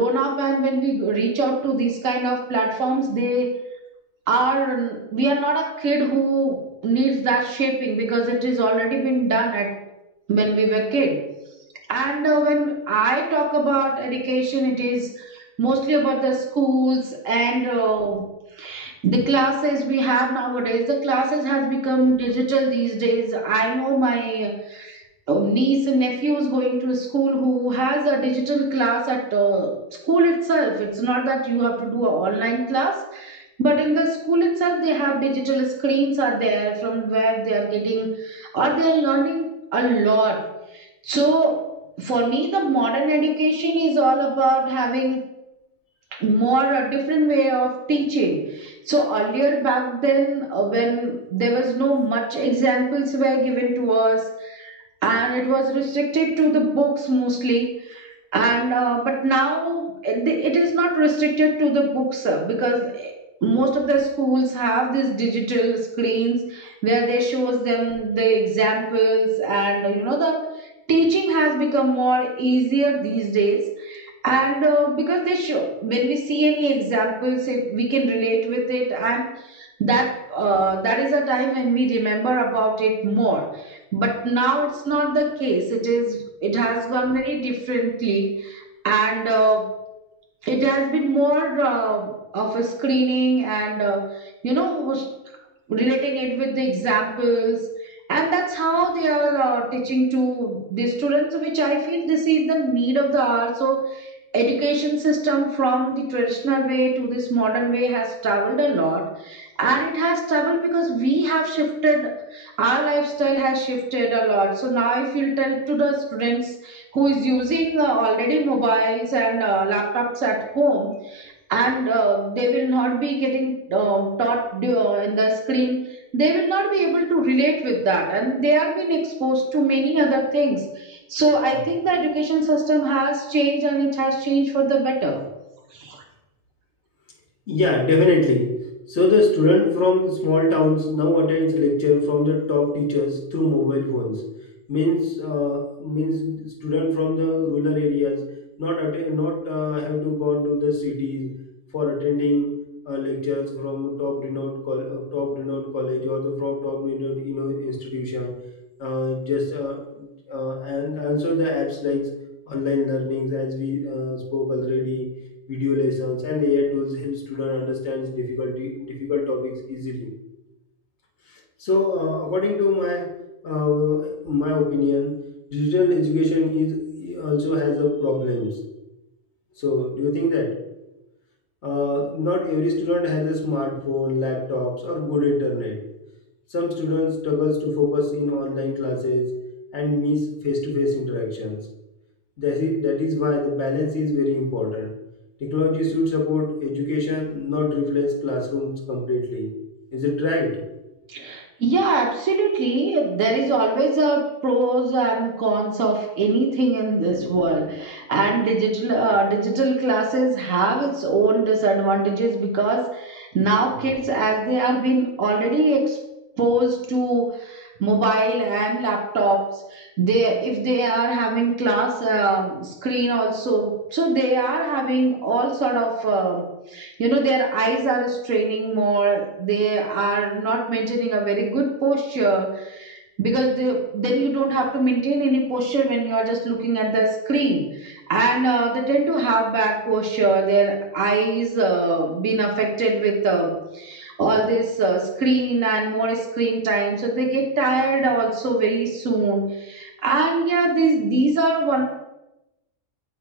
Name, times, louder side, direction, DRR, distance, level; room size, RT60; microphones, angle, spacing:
voice 1, 0.0-3.5 4.3-9.8 10.3-11.2 11.9-18.2 18.6-25.0 25.3-29.7 30.0-39.5 39.7-40.5 40.7-41.6 42.0-45.2 46.2-63.1 63.4-89.7 90.4-95.1 95.7-125.8 126.1-135.2 135.7-136.0 201.1-216.0 216.4-251.8, right 2 dB, 80° right, 1 dB, 1.3 m, -21 dB
voice 2, 137.5-138.5 138.9-144.2 144.7-148.2 148.6-151.3 151.7-152.6 152.8-158.3 158.8-162.0 162.5-165.1 165.5-170.1 171.6-173.1 173.4-175.2 175.5-178.6 179.6-180.6 181.6-185.8 186.5-189.3 189.7-191.6 192.4-194.9 195.4-199.5 199.9-200.6 207.1-207.3 207.7-207.8, left 3 dB, 60° left, 0 dB, 1.4 m, -23 dB
8.0 x 3.4 x 4.7 m, 0.93 s
omnidirectional pair, 1.3 m